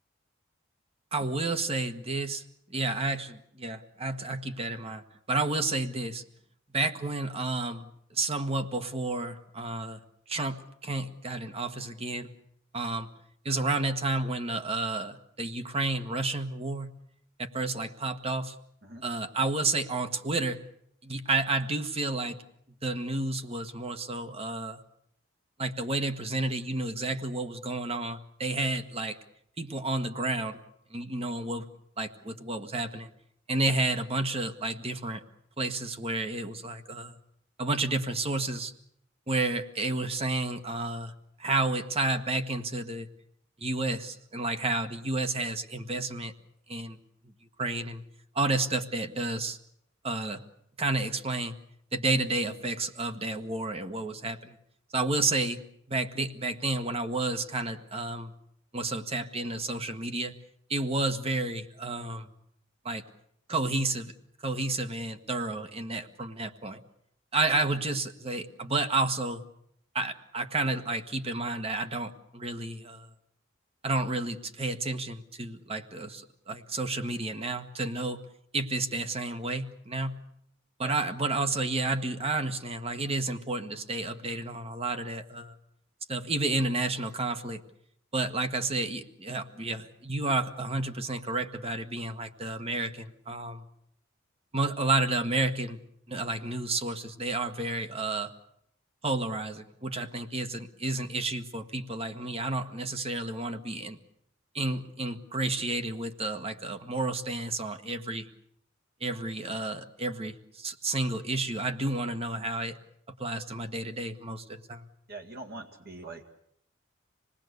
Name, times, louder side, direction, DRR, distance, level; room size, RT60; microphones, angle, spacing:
voice 1, 1.1-2.4 2.7-6.2 6.7-10.0 10.3-12.3 12.7-13.1 13.4-16.9 17.4-18.5 19.0-20.6 21.0-22.4 22.8-24.8 25.6-29.2 29.6-30.6 30.9-31.7 32.0-33.1 33.5-35.2 35.6-37.2 37.6-38.7 39.3-41.1 41.4-43.1 43.6-46.3 46.7-47.0 47.6-48.0 48.3-49.6 50.0-50.4 50.8-51.6 51.9-54.6 54.9-55.6 55.9-58.3 58.7-60.3 60.7-62.3 62.8-63.0 63.5-64.1 64.4-66.8 67.3-69.4 69.9-73.1 73.8-78.2 78.5-80.2 80.8-85.5 86.1-87.6 88.1-93.6 94.5-95.8 96.1-98.3 99.0-104.0 104.5-108.3 109.0-112.8 113.2-114.9, right 2 dB, 30° right, 9 dB, 1.5 m, -31 dB
voice 2, 115.1-116.2, right 3 dB, 55° right, 3 dB, 2.1 m, -43 dB
27.0 x 19.5 x 8.1 m, 0.71 s
head